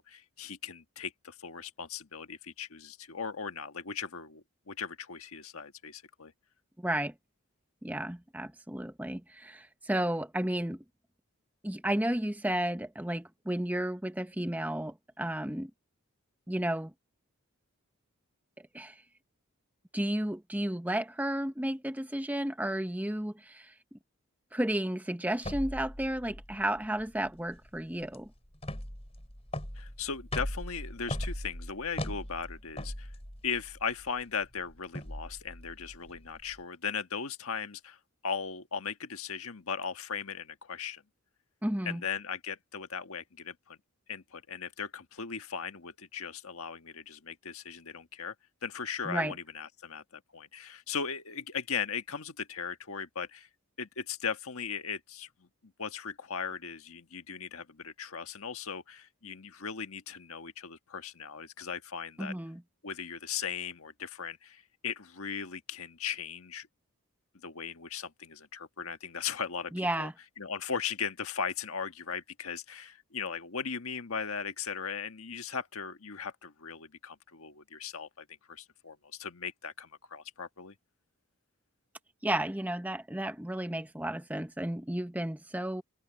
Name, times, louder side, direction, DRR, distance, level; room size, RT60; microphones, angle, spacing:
voice 1, 0.0-6.3 29.7-33.1 33.4-38.0 38.2-41.0 41.8-43.8 44.1-48.3 48.6-53.5 53.8-62.3 62.8-66.7 67.4-70.1 70.4-80.7, left 6 dB, 75° left, 1.5 m, -38 dB
voice 2, 6.8-7.1 7.8-10.8 11.6-15.7 16.5-16.9 18.7-19.0 19.9-24.0 24.5-28.3 41.6-42.0 49.1-49.3 62.2-62.6 69.7-70.1 82.2-85.8, right 1 dB, 5° right, 0.8 m, -33 dB
sound 1, 25.4-36.6, left 1 dB, 25° left, 4.8 m, -40 dB
open air
head